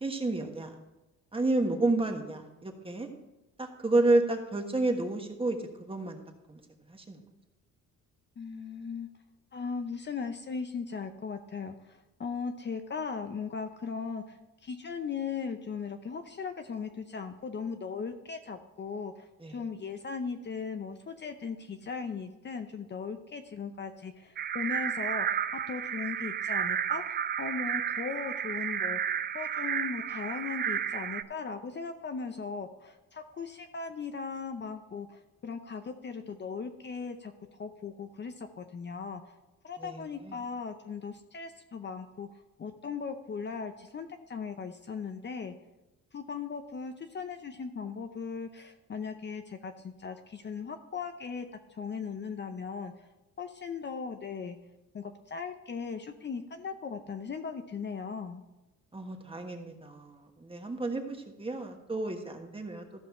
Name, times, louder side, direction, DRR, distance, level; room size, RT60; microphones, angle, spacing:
voice 1, 0.0-0.7 1.3-3.1 3.6-6.2 6.5-6.6 6.9-7.2 19.4-19.6 39.8-40.0 40.2-40.4 58.9-62.9, right 2 dB, 20° right, 4 dB, 1.4 m, -30 dB
voice 2, 8.4-9.1 9.5-29.0 29.3-39.3 39.6-42.3 42.6-45.5 46.1-53.1 53.4-54.6 54.9-58.4, left 5 dB, 35° left, 7 dB, 0.7 m, -38 dB
sound 1, 24.4-31.2, right 9 dB, 35° right, 0.4 m, -32 dB
14.0 x 5.5 x 4.3 m, 1.0 s
cardioid pair, 90°, 30 cm